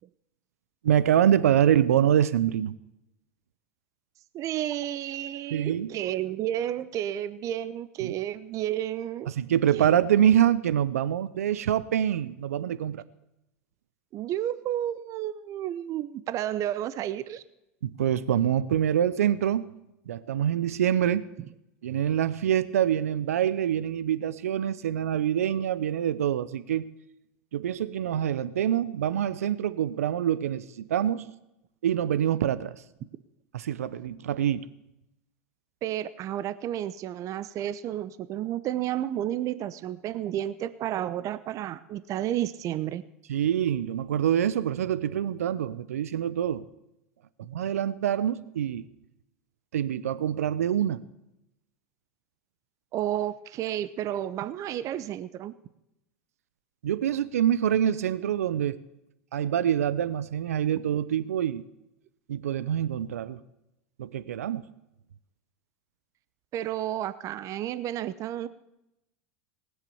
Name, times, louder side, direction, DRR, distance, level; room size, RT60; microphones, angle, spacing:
voice 1, 0.8-2.7 5.5-5.9 8.0-8.1 9.3-13.0 17.8-19.7 20.1-21.3 21.8-26.8 27.5-31.3 31.8-32.8 33.5-34.7 43.3-46.6 47.4-48.9 49.7-51.0 56.8-58.8 59.3-61.6 62.3-63.4 64.0-64.6, right 10 dB, 80° right, 16 dB, 0.6 m, -25 dB
voice 2, 4.3-9.3 9.7-9.8 14.1-17.4 35.8-43.0 52.9-55.5 66.5-68.5, right 12 dB, 45° right, 15 dB, 0.7 m, -31 dB
18.5 x 8.1 x 7.1 m, 0.89 s
hypercardioid pair, 90°, 8 cm